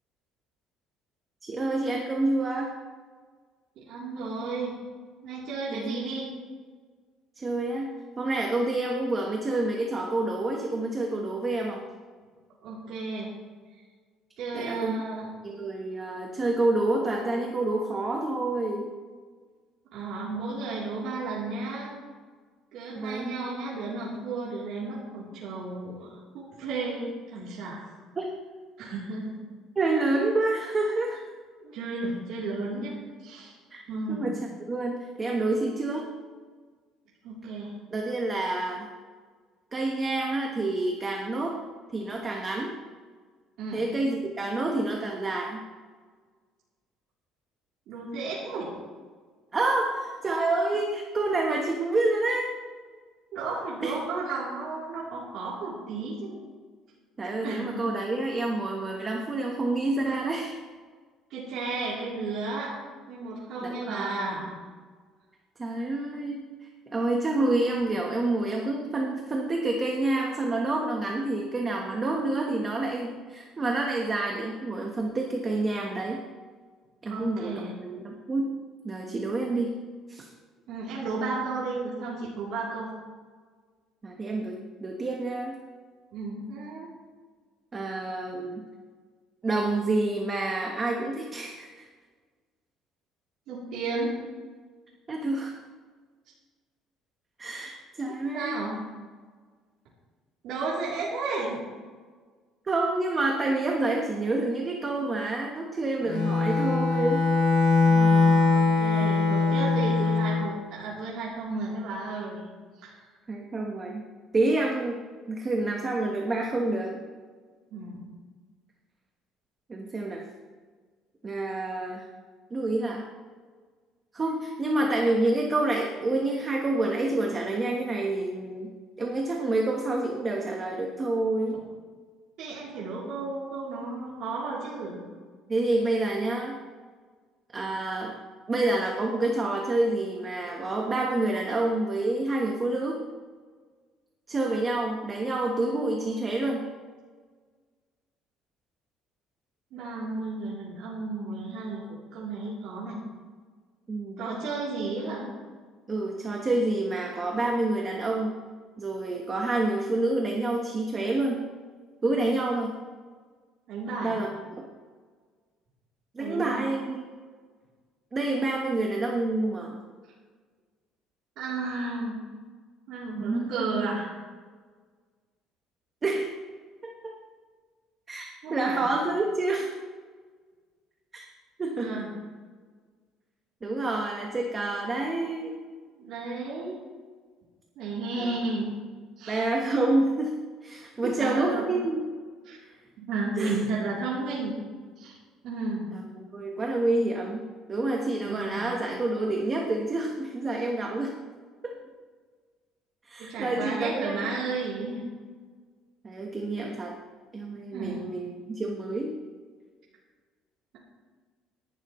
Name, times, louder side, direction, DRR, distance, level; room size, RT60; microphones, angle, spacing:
voice 1, 1.4-2.7 5.7-6.0 7.4-7.9 8.2-11.8 14.5-15.0 15.4-18.9 22.9-23.3 28.2-28.3 29.8-31.2 33.7-33.8 34.1-34.3 34.6-36.1 37.9-38.9 39.7-41.6 41.9-42.7 43.7-45.6 49.5-52.5 53.8-53.9 57.2-60.6 63.6-64.5 65.6-76.2 77.0-78.5 78.8-79.7 80.1-80.3 84.0-85.6 87.7-88.6 89.4-91.8 95.1-95.5 97.4-98.5 102.6-107.2 113.3-114.0 114.3-115.0 115.3-117.0 119.7-120.2 121.2-122.0 122.5-123.1 124.1-128.7 129.0-131.6 135.5-136.6 137.5-138.2 138.5-143.0 144.3-146.6 153.9-154.2 155.9-158.3 158.8-161.4 162.0-162.7 164.0-164.3 164.6-164.7 166.1-167.0 168.1-169.8 173.1-173.9 176.0-176.3 176.8-177.1 178.1-179.7 181.1-181.2 181.6-182.0 183.6-185.6 188.2-188.4 189.3-190.3 190.6-192.0 193.4-193.6 195.9-197.4 197.7-201.1 201.6-201.8 203.1-204.4 206.0-206.9 207.3-209.1, right 2 dB, 20° right, 1 dB, 1.2 m, -28 dB
voice 2, 3.8-4.7 5.2-6.3 12.6-13.3 13.7-13.8 14.4-15.3 19.9-21.9 22.7-26.1 26.3-27.8 28.8-29.4 31.6-33.5 33.9-34.3 37.2-37.7 43.6-43.8 47.9-48.7 53.3-56.5 57.4-57.9 61.3-62.7 63.1-64.6 77.1-77.7 80.7-82.9 86.1-86.9 93.5-94.1 98.3-98.8 100.4-101.6 107.8-112.5 112.8-113.0 117.7-118.1 132.4-135.0 149.7-153.0 154.2-155.3 163.7-164.2 166.2-166.7 171.4-172.2 172.9-174.2 178.4-178.9 181.7-182.1 185.9-186.8 187.7-188.7 189.2-189.4 191.0-191.7 192.4-192.6 193.0-194.6 195.0-195.2 195.4-195.9 198.2-198.7 203.2-205.0 207.7-208.1, right 3 dB, 60° right, -7 dB, 3.3 m, -33 dB
Bowed string instrument, 106.0-110.6, left 4 dB, 80° left, 3.2 m, -22 dB
19.5 x 11.5 x 3.2 m, 1.5 s
cardioid pair, 165°, 0 cm